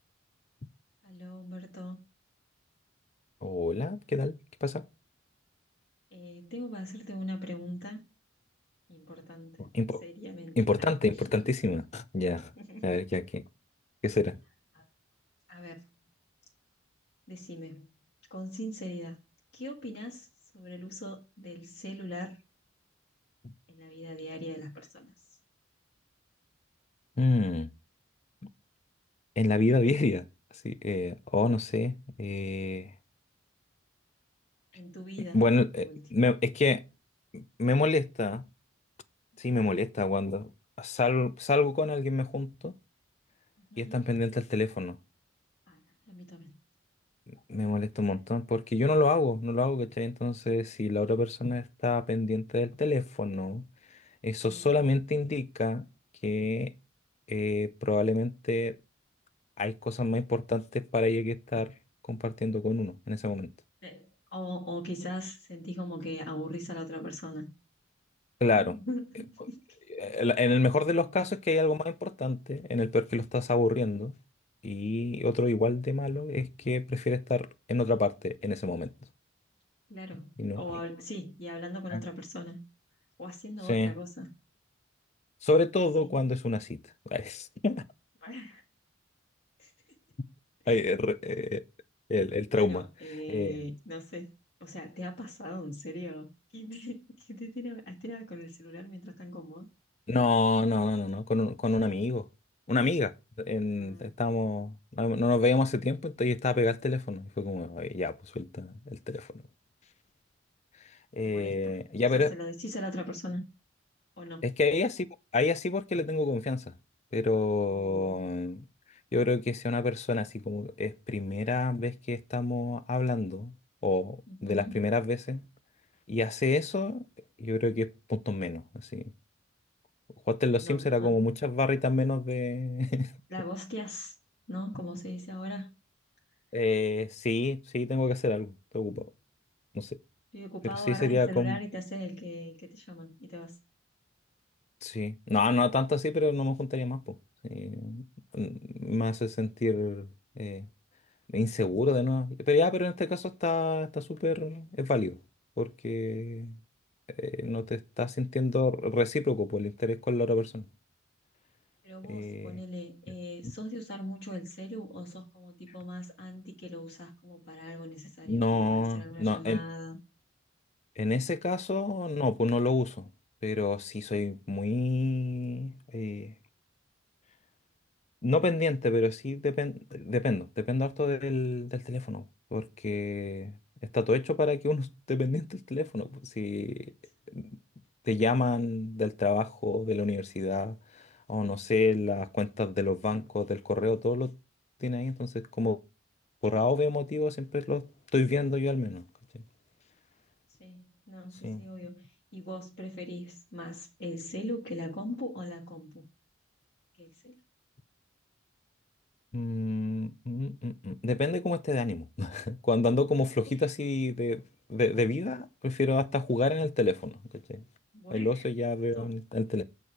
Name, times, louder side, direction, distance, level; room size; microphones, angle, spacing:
voice 1, 1.0-2.0 6.1-8.0 8.9-9.6 10.0-10.9 12.6-12.8 14.7-14.8 15.5-15.8 17.3-17.9 18.3-19.2 19.5-20.3 20.5-22.4 23.7-25.1 34.7-35.5 35.7-36.0 43.6-44.0 45.7-46.6 48.1-48.2 54.5-54.7 63.8-67.5 68.5-69.8 70.0-70.2 70.9-71.1 79.9-82.6 83.2-84.3 86.0-86.1 88.2-88.6 89.6-89.7 90.6-90.8 92.5-94.3 94.6-99.7 103.5-104.1 111.2-111.8 112.1-113.4 114.2-114.5 117.6-118.2 124.3-124.8 130.6-131.2 133.3-134.1 134.5-135.7 140.3-143.5 161.8-170.0 200.6-206.0 207.0-207.4 217.9-218.4 218.9-219.1, left 1 dB, 55° left, 1.7 m, -40 dB
voice 2, 3.4-4.8 9.6-10.0 10.6-12.5 12.8-13.4 14.0-14.4 23.4-23.5 27.2-27.7 29.4-30.2 30.6-32.9 35.3-36.8 37.3-38.5 39.4-40.5 40.8-42.7 43.8-45.0 47.5-53.6 54.2-55.8 56.2-56.7 57.3-58.8 59.6-61.7 62.1-63.5 68.4-68.8 69.9-74.1 74.6-78.9 80.4-80.6 81.9-82.0 83.7-83.9 85.4-86.8 87.1-87.8 90.7-91.6 92.1-92.8 93.3-93.6 100.1-102.3 102.7-109.4 111.1-112.3 114.4-116.7 117.1-118.6 119.1-123.5 123.8-125.4 126.1-127.0 127.4-129.1 130.3-133.1 136.5-139.1 139.7-139.9 140.9-141.6 144.8-147.2 147.4-148.0 148.3-150.1 150.4-150.7 151.3-155.2 155.6-156.6 157.2-160.6 162.1-162.6 168.3-169.6 171.0-173.1 173.4-176.3 178.2-182.2 182.5-183.5 183.9-186.9 187.3-187.5 188.1-190.7 191.3-194.3 194.8-195.8 196.4-197.8 198.1-199.0 201.4-201.6 209.3-214.4 214.7-217.2 217.5-217.6 218.1-219.6, left 3 dB, 35° left, 0.5 m, -28 dB
8.3 x 4.5 x 4.9 m
head